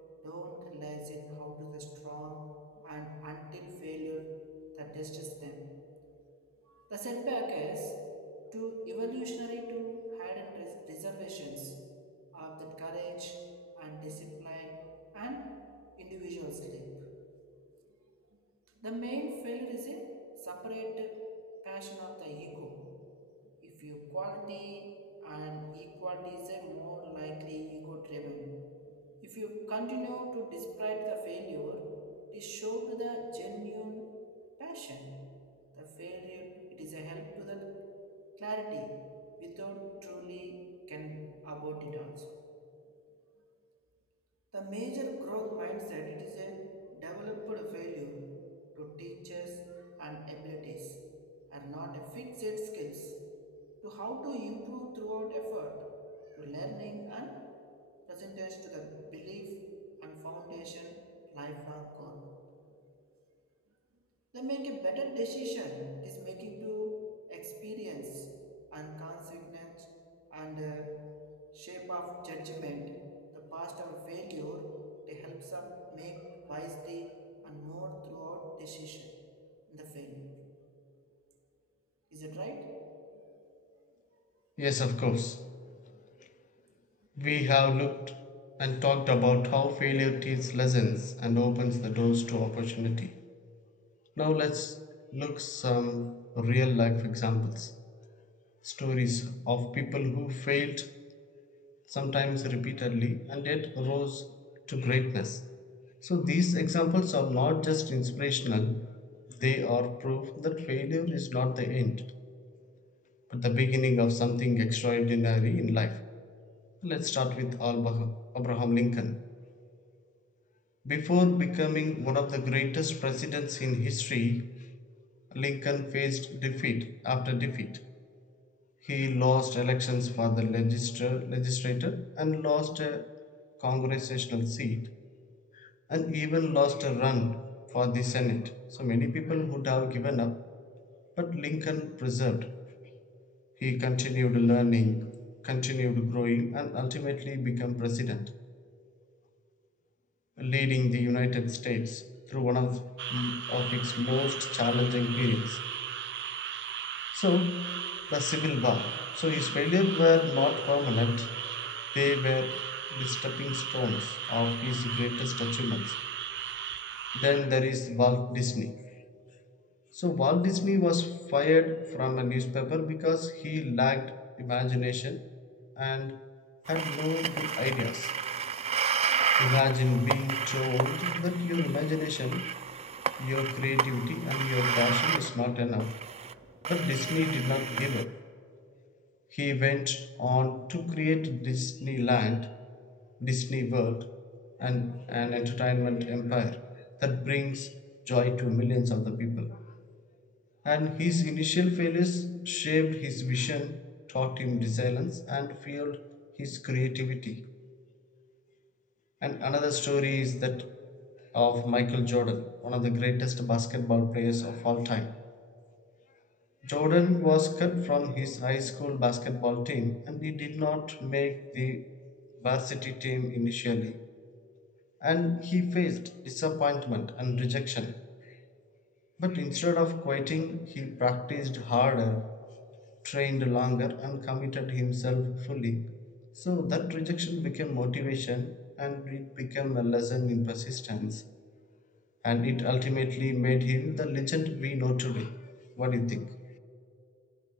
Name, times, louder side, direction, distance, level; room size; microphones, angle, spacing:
voice 1, 0.2-2.4 2.7-4.3 4.7-5.7 6.7-7.9 8.5-11.9 12.3-13.4 13.8-14.8 15.1-17.0 18.3-18.4 18.7-20.1 20.4-21.2 21.6-22.9 23.6-28.6 29.2-32.0 32.3-34.1 34.6-35.3 35.7-37.7 38.4-39.0 39.4-40.6 40.9-42.3 44.5-48.3 48.8-50.9 51.5-53.1 53.8-55.8 56.3-57.4 58.1-59.6 60.0-61.0 61.3-62.3 64.3-68.3 68.7-69.9 70.3-71.0 71.5-73.0 73.3-74.7 75.1-77.2 77.4-79.2 79.7-80.3 82.1-82.7 83.1-83.2 85.7-86.0, right 1 dB, 85° right, 3.0 m, -40 dB
voice 2, 84.6-85.5 87.2-88.2 88.6-93.2 94.2-94.8 95.1-97.7 98.6-100.9 101.9-104.3 104.7-105.4 106.0-109.0 109.4-112.1 113.3-116.0 116.8-119.2 120.8-124.6 125.3-127.8 128.8-133.1 133.6-134.9 135.6-137.4 137.7-140.4 141.2-142.5 143.6-145.2 145.4-148.3 150.4-152.8 153.1-155.7 157.1-161.4 161.9-162.6 162.9-166.0 167.1-168.8 169.9-175.2 175.8-176.2 176.7-178.1 179.4-182.5 183.2-186.0 186.7-188.1 189.3-192.5 193.2-194.1 194.6-196.6 197.0-197.7 198.1-199.6 200.6-203.8 204.1-206.1 206.4-207.5 209.2-210.7 211.3-215.2 216.6-221.9 222.4-224.0 225.0-228.0 229.2-232.3 233.0-235.9 236.4-241.2 242.2-245.4 245.8-246.3, left 4 dB, 35° left, 0.4 m, -29 dB
sound 1, 153.0-167.4, right 10 dB, 55° right, 0.8 m, -36 dB
sound 2, 176.7-185.3 185.8-186.3 186.6-188.0, right 7 dB, 30° right, 0.5 m, -31 dB
26.0 x 15.0 x 6.8 m
head